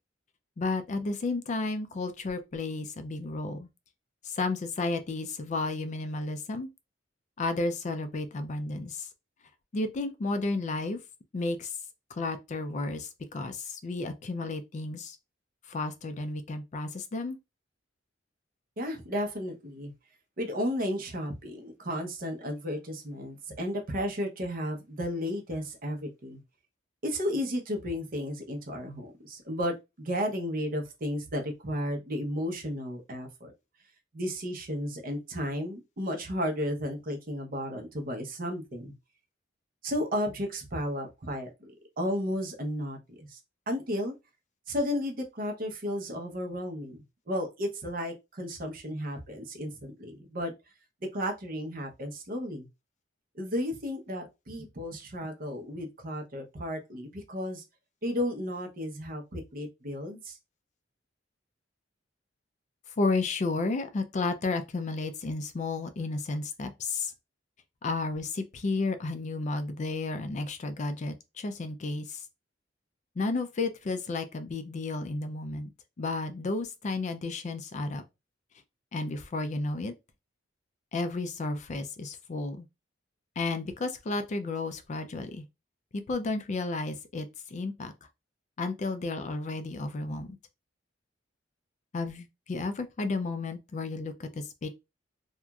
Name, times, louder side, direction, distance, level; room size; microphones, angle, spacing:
voice 1, 0.6-3.7 4.2-6.7 7.4-9.1 9.7-11.0 11.3-11.8 12.1-15.2 15.7-17.4 63.0-67.1 67.8-72.2 73.2-75.7 76.0-78.0 78.9-79.9 80.9-82.7 83.4-85.4 85.9-87.9 88.6-90.4 91.9-94.7, left 3 dB, 40° left, 0.4 m, -32 dB
voice 2, 18.8-19.9 20.4-26.4 27.0-33.5 34.1-38.9 39.8-41.7 42.0-43.4 43.7-44.1 44.7-50.5 51.1-52.7 53.4-57.6 58.0-60.4, equal, 50° right, 0.7 m, -33 dB
2.9 x 2.4 x 2.3 m
head